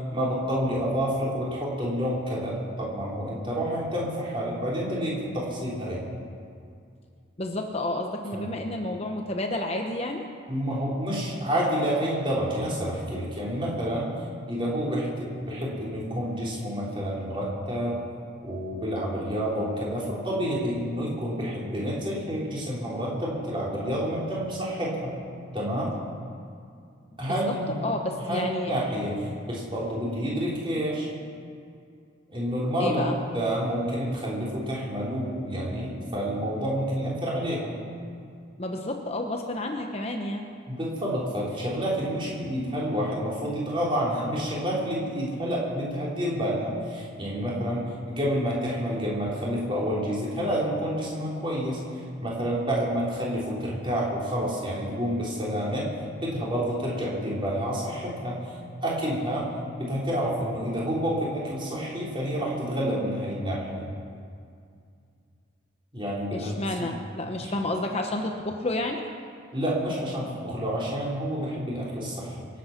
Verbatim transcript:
ما بتطولي أظافرك وبتحط اللون كذا. طب ما هو أنت روح اهتم في حالك بعدين دقق في التفاصيل هاي. بالظبط اه، قصدك ان بما ان الموضوع متبادل عادي يعني. ما هو مش عادي لهيك درجة. هسه بحكي لك يعني مثلا إذا هو بحت- بحب إنه يكون جسمه مثلا مرتب وبيلعب رياضة وكذا، فالطبيعي إنه يكون بحب بنت زي هيك جسمها مرتب وتلعب رياضة ومهتم بصحتها. تمام. هاي بالظبط اه، بس هاي من يعني ناحية. بس برضه بده يدرك إيش، إنه ايه المرأة بقى؟ قدام ممكن تخلف وتحمل و- يعني فالموضوع ممكن يأثر عليها. ما بالظبط اه، غصب عنها كمان يعني. بالضبط. فالشغلات اللي مش بإيدها الواحد المفروض يتغاضى عنها. أما الشغلات اللي بإيدها لا، بدها تدير بالها. يعني مثلا قبل ما تحمل، قبل ما تخلف بأول جيزتها لازم يكون جسمها كويس. مثلا بعد ما تخلف وترتاح وخلص يعني تقوم بالسلامة، بدها برضه ترجع تدير بالها على صحتها. أكلها بدها تعرف إنه إذا هو باكل أكل صحي فهي راح تتغلب من هاي الناحية. يعني بدها تص... اشمعنى؟ لا مش فاهمه قصدك، عشان تطبخ له يعني؟ لا مش عشان تطبخ له، عشان هو بحب الأكل الصحي.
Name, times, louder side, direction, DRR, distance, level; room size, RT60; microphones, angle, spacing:
voice 1, 0.1-6.0 8.3-8.4 10.5-14.1 14.5-18.0 18.4-25.1 25.5-25.9 27.2-27.8 28.2-31.1 32.3-33.1 33.3-37.7 40.7-55.9 56.2-59.5 59.8-63.8 65.9-66.9 67.4-67.5 69.5-72.5, equal, 25° right, -5 dB, 3.7 m, -29 dB
voice 2, 7.4-10.2 27.3-27.4 27.8-28.7 32.8-33.2 38.6-40.5 66.3-69.0, left 1 dB, 30° left, 3 dB, 0.9 m, -30 dB
25.5 x 8.5 x 5.9 m, 2.3 s
head